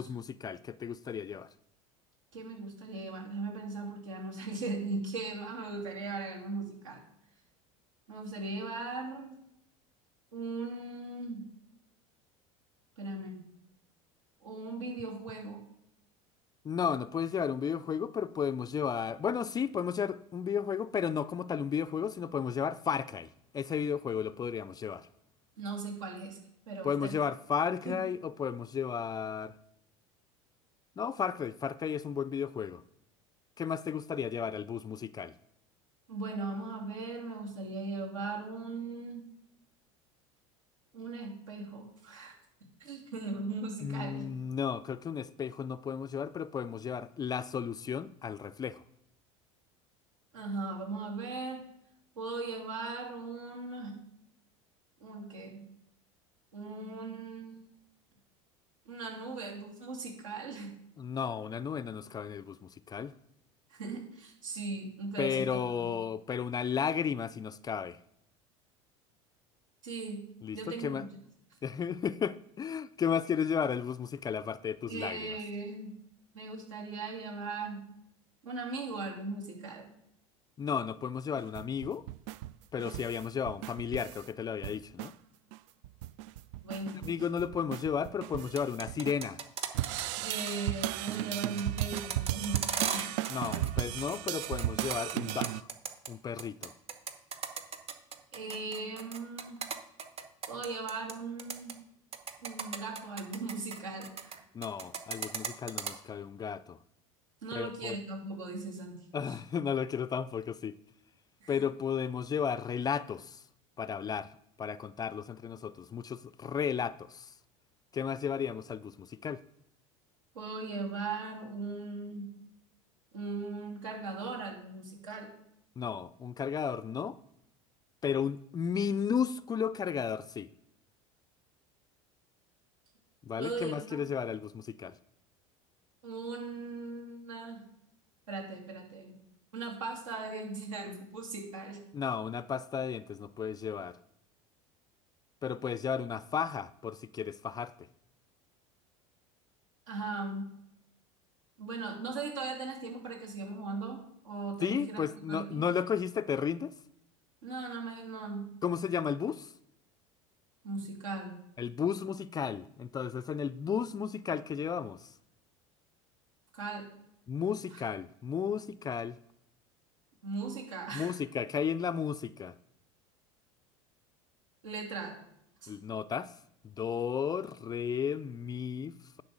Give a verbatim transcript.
musical que te gustaría llevar? ¿Qué me gustaría llevar? Déjame pensar porque ya no sé qué, qué más me gustaría llevar en el musical. Me gustaría llevar un... Espérame. Un videojuego. No, no puedes llevar un videojuego, pero podemos llevar... Bueno, sí, podemos llevar un videojuego, pero no como tal un videojuego, sino podemos llevar Far Cry. Ese videojuego lo podríamos llevar. No sé cuál es, pero... Podemos usted... llevar Far Cry o podemos llevar... No, Far Cry. Far Cry es un buen videojuego. ¿Qué más te gustaría llevar al bus musical? Bueno, vamos a ver, me gustaría llevar un... Un espejo. Musical. Mm, No, creo que un espejo no podemos llevar, pero podemos llevar la solución al reflejo. Ajá, vamos a ver. Puedo llevar un... ¿Un qué? Un... Una nube musical. No, una nube no nos cabe en el bus musical. Sí, un pedacito. Pero, pero una lágrima sí nos cabe. Sí, yo ¿Listo? ¿Qué tengo más? muchas. ¿Qué más quieres llevar al bus musical aparte de tus lágrimas? Eh, me gustaría llevar un amigo al musical. No, no podemos llevar un amigo, pero sí habíamos llevado un familiar, creo que te lo había dicho, ¿no? Bueno, Un amigo no lo podemos llevar, pero podemos llevar una sirena. eh, voy a llevar un perro al musical. No, pues no, pero podemos llevar un Dan, un perrito. Eh, puedo llevar un, un gato al musical. No, al bus musical no nos cabe un gato. No lo Pero quiere po- tampoco, dice Santi. no lo quiero tampoco, sí. Pero podemos llevar relatos para hablar, para contarlos entre nosotros. Muchos relatos. ¿Qué más llevaríamos al bus musical? Puedo llevar un, un cargador al musical. No, un cargador no, pero un minúsculo cargador sí. ¿Vale? Puedo ¿Qué más llevar quieres llevar al bus musical? una... Espérate, espérate. Una pasta de dientes al musical. No, una pasta de dientes no puedes llevar. Pero puedes llevar una faja por si quieres fajarte. Ajá. Bueno, no sé si todavía tienes tiempo para que sigamos jugando o tenemos que Sí, ir a pues no, no Santi. lo cogiste, ¿te rindes? No, no me... No. ¿Cómo se llama el bus? Musical. El bus musical. Entonces, en el bus musical que llevamos. Cal... Musical, musical, Música. música, ¿qué hay en la música? Letra. Notas. Do, re, mi, fa.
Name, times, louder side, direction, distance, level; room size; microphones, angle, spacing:
voice 1, 0.0-1.5 16.6-23.3 23.5-25.1 26.8-29.5 31.0-32.8 33.6-35.3 43.8-48.8 61.0-63.1 65.2-68.0 70.4-71.0 71.6-75.4 80.6-82.1 82.7-85.1 87.0-89.4 93.3-95.7 96.1-96.7 104.5-106.8 107.5-108.0 109.1-110.8 111.5-113.4 113.8-117.3 117.9-119.4 125.8-127.2 128.0-130.5 133.3-135.0 141.9-144.0 145.4-147.7 154.6-156.7 158.6-159.5 161.6-165.1 167.3-169.2 170.9-172.5 175.7-176.4 176.6-179.2, left 7 dB, 25° left, 0.3 m, -34 dB
voice 2, 2.3-7.0 8.1-9.4 10.3-11.4 13.0-13.4 14.4-15.6 25.6-26.4 26.7-27.2 27.8-28.0 36.1-39.3 40.9-42.3 42.8-44.3 50.3-51.6 52.1-54.0 55.0-55.7 56.5-57.7 58.8-60.7 63.7-65.9 69.8-70.2 70.5-71.1 74.9-75.9 76.3-77.8 78.4-79.9 86.6-87.1 90.2-93.1 98.3-99.6 100.5-101.7 102.4-104.4 107.4-109.0 109.3-109.4 111.4-111.6 120.3-122.3 123.1-125.3 133.4-134.0 136.0-137.7 138.3-139.2 139.5-141.8 149.9-150.5 151.6-155.0 155.3-155.6 157.4-158.4 160.6-161.4 166.5-166.9 167.7-167.8 170.2-171.1 174.6-175.2 175.6-175.7, right 3 dB, 75° right, 2.9 m, -39 dB
sound 1, 81.4-84.3 84.6-85.1 85.5-85.6 85.8-89.1 89.7-95.6, right 15 dB, 60° right, 0.4 m, -36 dB
sound 2, 88.4-90.1 90.4-90.6 90.8-93.7 94.0-96.1 96.4-101.1 101.4-101.7 102.1-104.4 104.6-105.9, right 6 dB, 35° right, 1.1 m, -37 dB
10.5 x 4.4 x 6.3 m
hypercardioid pair, 75°, 17 cm